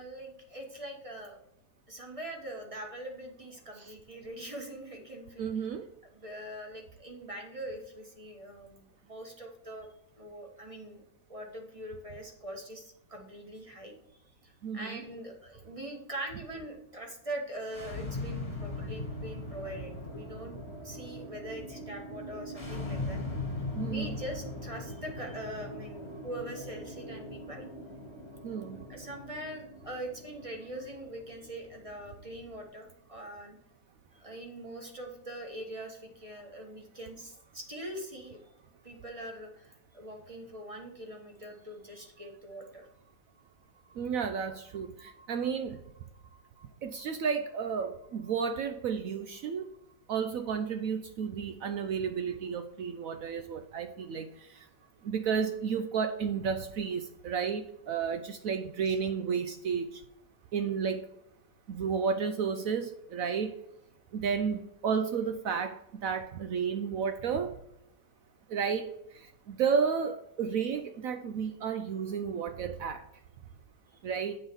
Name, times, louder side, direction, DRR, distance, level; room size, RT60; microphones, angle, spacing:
voice 1, 0.0-1.4 1.9-5.7 6.1-9.9 10.2-11.0 11.3-13.9 14.4-23.2 23.9-27.6 28.9-33.6 34.1-38.4 38.8-42.9 58.8-58.9 73.9-74.0, right 1 dB, 20° right, 1 dB, 1.2 m, -43 dB
voice 2, 5.4-5.8 14.6-15.0 23.7-24.1 28.4-28.8 43.9-45.8 46.8-49.7 50.1-54.6 55.0-60.0 60.5-61.0 61.7-63.5 64.1-67.5 68.5-73.0 74.0-74.4, right 6 dB, 70° right, 8 dB, 0.8 m, -32 dB
sound 1, 17.6-32.6, left 2 dB, 15° left, 1.3 m, -40 dB
7.9 x 3.9 x 6.8 m, 0.78 s
omnidirectional pair, 1.9 m